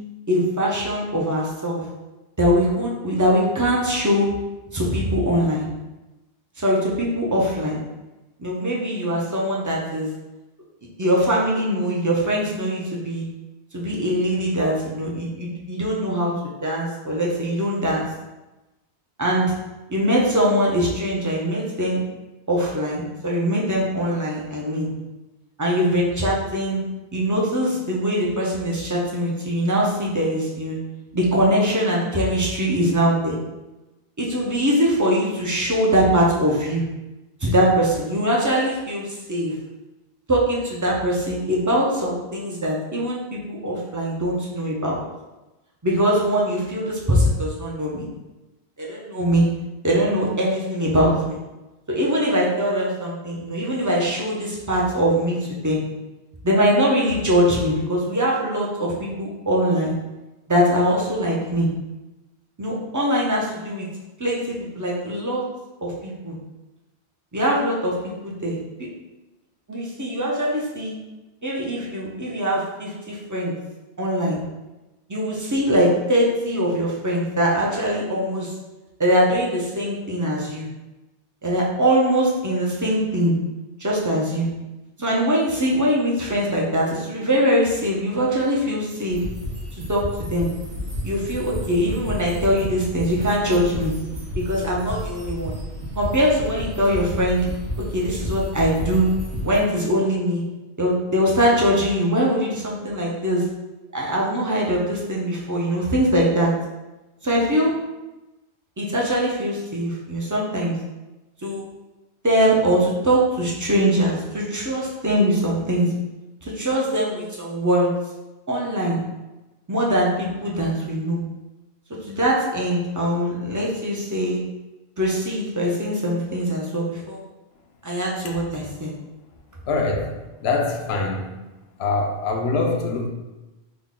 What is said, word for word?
a version of ourselves that we won't, that we can't show to people online. Sorry, to people offline. You know, maybe you are someone that is, your family know you, your friends know you to be to be a lady that you know you, you, you don't know how to dance, or let's say you don't dance, and you met someone, a stranger, you met them offline, so you met them online, I mean, and you've been chatting, you notice the way the person is chatting with you, you now see there is you know, the connection and chemistry is now there. It will be easy for you to show that part of you to that person. You will actually feel safe talking to that person about some things that even people offline don't know about. Because one, you feel this person does not know me. They don't know me. They don't know anything about me. So even if I tell them something, you know, even if I show this part of me to them, they might not really judge me because we have lots of people online that are also like me. You know, online has to do with plenty people, like lots of people. We have a lot of people there. We, we see, you actually see, maybe if you if you have fifty friends online, you will see like thirty of your friends that are actually almost that are doing the same thing as you. And they're almost in the same thing just as you. So and when you see when you meet friends like that, it's very, very safe. You actually feel safe to talk to them. You feel okay, even when I tell you these things, you can't judge me because I'm not the only one. Compared to when you tell your friend, okay, this is what I do, when it is only me, they'll, they'll start judging you. Why would you do something like this? I, I've not heard of this thing before, you know, things like that. So I feel it actually feels safe, you know, sometimes to tell or to talk to strangers, to trust them with some things, to trust them with some words online more than people that we know. So to that end, um, let you say proceed by saying some things as well before I answer what I said. All right, that's fine. Uh, I would love to look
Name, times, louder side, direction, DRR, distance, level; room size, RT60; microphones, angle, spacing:
voice 1, 0.3-1.8 2.4-4.3 4.7-5.7 6.6-7.8 8.4-10.1 11.0-13.2 13.7-16.3 16.6-18.1 19.2-19.5 19.9-22.0 22.5-24.9 25.6-26.8 27.1-30.8 31.1-33.4 34.2-36.9 37.4-39.5 40.3-45.0 45.8-48.0 48.8-49.5 49.8-51.4 51.9-55.4 55.6-55.8 56.4-59.9 60.5-61.7 62.6-63.9 64.2-65.4 65.8-66.4 67.3-68.6 69.7-70.9 71.4-73.5 74.0-74.4 75.1-78.5 79.0-80.7 81.4-83.3 83.8-84.5 85.0-89.2 89.9-90.5 91.0-93.9 94.4-95.5 96.0-97.5 97.8-99.1 99.4-100.4 100.8-103.4 103.9-106.5 107.2-107.7 108.8-110.8 111.4-111.6 112.2-115.9 116.4-117.9 118.5-119.0 119.7-121.2 122.0-124.4 125.0-127.2 127.8-128.9, equal, 25° right, -4 dB, 0.4 m, -22 dB
sound 1, 89.1-99.6, left 1 dB, 75° right, 1.3 m, -31 dB
voice 2, 129.7-131.3 131.8-133.1, left 3 dB, 70° left, 3 dB, 0.8 m, -24 dB
3.8 x 2.1 x 3.5 m, 1.1 s
omnidirectional pair, 1.1 m